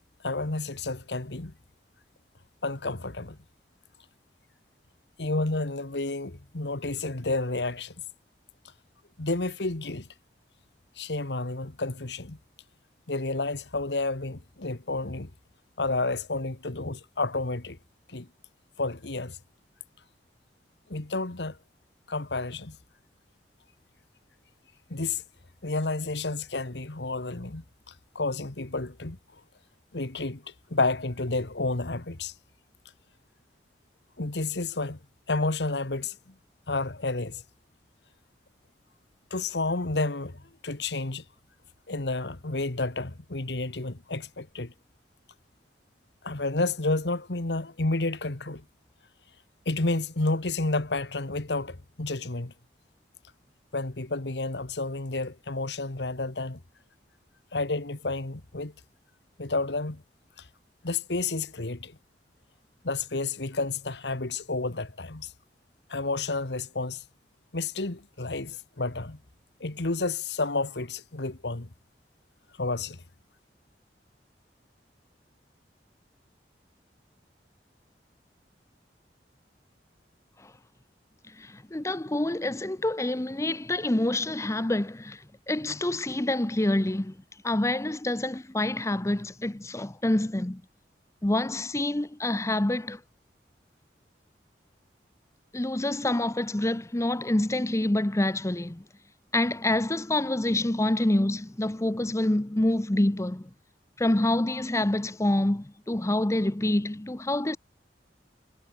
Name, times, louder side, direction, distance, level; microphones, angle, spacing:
voice 1, 0.2-1.5 2.6-3.4 5.2-8.0 9.2-10.1 11.0-12.4 13.1-15.3 15.8-17.8 18.1-18.3 18.8-19.4 20.9-21.6 22.1-22.8 24.9-25.2 25.6-27.6 28.1-29.2 29.9-30.4 30.7-32.3 34.2-35.0 35.3-36.3 36.7-37.4 39.3-41.2 41.9-44.7 46.2-48.6 49.6-52.5 53.7-56.6 57.5-58.7 59.4-60.0 60.4-60.5 60.8-62.0 62.8-65.3 65.9-67.0 67.5-69.2 69.6-71.7 72.6-73.0, left 3 dB, 75° left, 1.6 m, -30 dB
voice 2, 81.3-87.2 87.4-90.6 91.2-93.0 95.5-98.8 99.3-103.5 104.0-107.6, left 1 dB, 15° left, 0.7 m, -27 dB
head